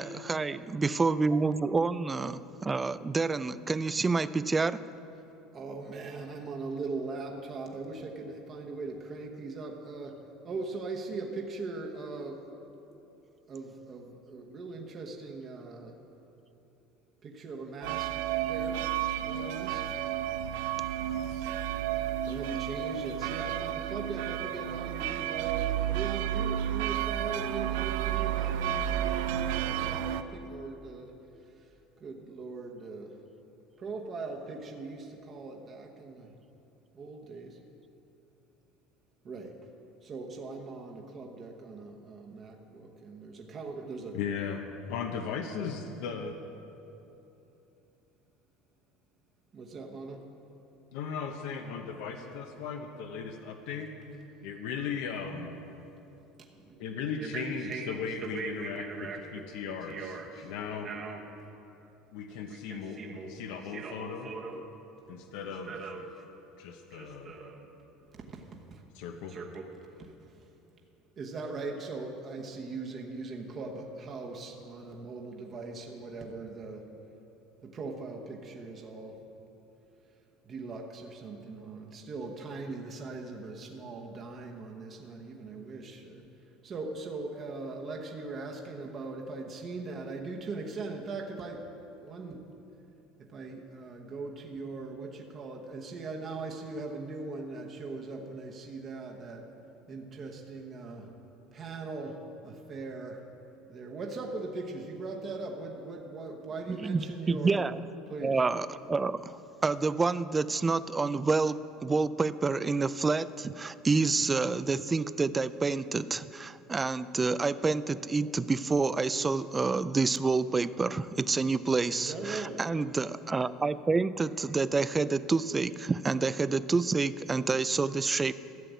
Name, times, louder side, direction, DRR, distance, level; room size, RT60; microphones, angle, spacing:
voice 1, 0.0-4.8 106.7-107.8 108.2-128.3, right 4 dB, 15° right, 15 dB, 0.3 m, -28 dB
voice 2, 5.5-12.5 13.5-16.0 17.2-18.9 19.2-19.9 22.3-31.1 32.0-33.1 33.8-36.3 36.9-37.6 39.3-39.6 40.0-44.2 49.5-50.2 56.5-56.9 57.2-61.2 62.5-64.7 65.4-66.2 66.9-67.7 68.1-68.8 69.3-69.7 70.0-70.2 71.2-76.9 77.6-79.2 80.5-86.3 86.6-91.7 92.0-92.4 93.2-99.5 99.9-101.1 101.5-103.2 103.7-107.6 108.1-108.4 121.9-122.6, right 3 dB, 30° right, 1 dB, 1.1 m, -40 dB
sound 1, 17.8-30.2, right 11 dB, 85° right, 0.5 m, -31 dB
voice 3, 44.1-44.6 44.9-46.4 50.9-53.9 54.4-55.5 56.8-60.0 60.4-60.9 62.1-64.3 65.1-65.7 66.6-67.3 68.9-69.4, left 6 dB, 75° left, 4 dB, 0.9 m, -37 dB
14.0 x 7.7 x 8.1 m, 2.9 s
cardioid pair, 150°, 0 cm